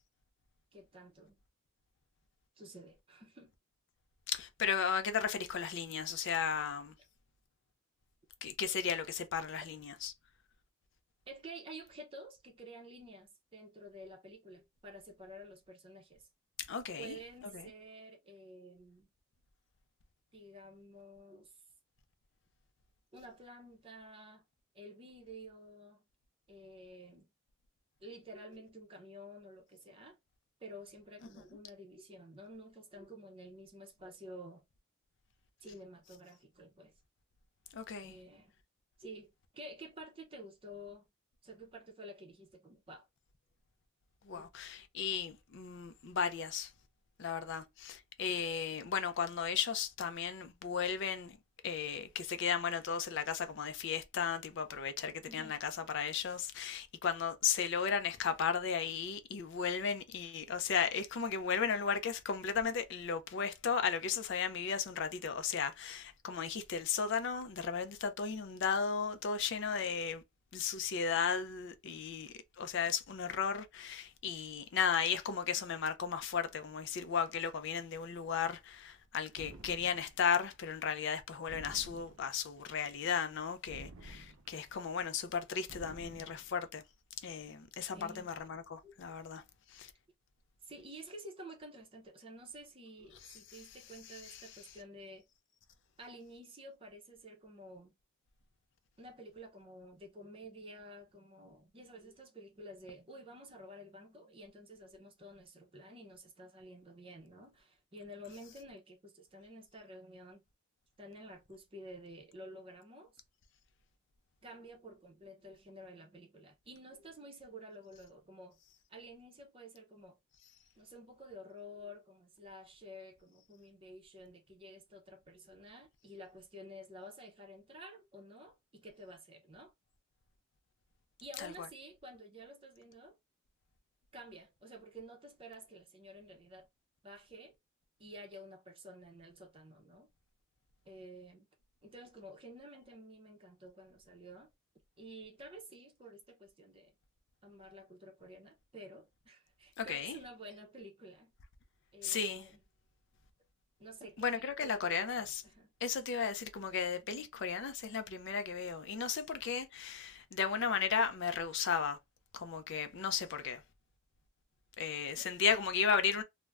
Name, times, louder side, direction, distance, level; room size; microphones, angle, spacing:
voice 1, 0.7-1.4 2.6-3.5 11.3-16.2 17.0-19.1 20.3-21.6 23.1-24.4 24.7-26.0 26.5-27.3 28.0-30.2 30.6-34.6 35.6-36.9 38.0-38.5 39.0-41.1 41.4-43.1 44.3-44.5 55.3-55.6 87.9-88.4 88.8-88.9 90.6-95.2 96.0-97.9 99.0-110.5 111.0-113.2 114.4-118.6 118.9-120.2 120.8-129.7 131.2-133.2 134.1-136.7 137.0-137.5 138.0-140.1 140.9-141.5 141.8-144.5 145.0-146.9 147.4-151.3 151.9-152.6 153.8-155.7 157.1-157.3 165.2-165.3, right 1 dB, 25° right, 0.6 m, -51 dB
voice 2, 4.3-6.9 8.4-10.1 16.6-17.2 17.5-17.7 37.7-38.2 44.2-46.7 47.2-51.4 51.6-70.2 70.5-86.8 87.2-89.4 89.7-89.9 94.1-94.5 131.4-131.7 149.8-150.2 152.0-152.5 154.2-155.4 155.8-162.0 162.3-163.6 164.8-166.2, left 6 dB, 55° left, 0.4 m, -35 dB
sound 1, 79.4-80.2 81.5-82.4 83.7-84.7 85.7-86.5, right 1 dB, 85° right, 0.6 m, -52 dB
2.5 x 2.1 x 3.3 m
head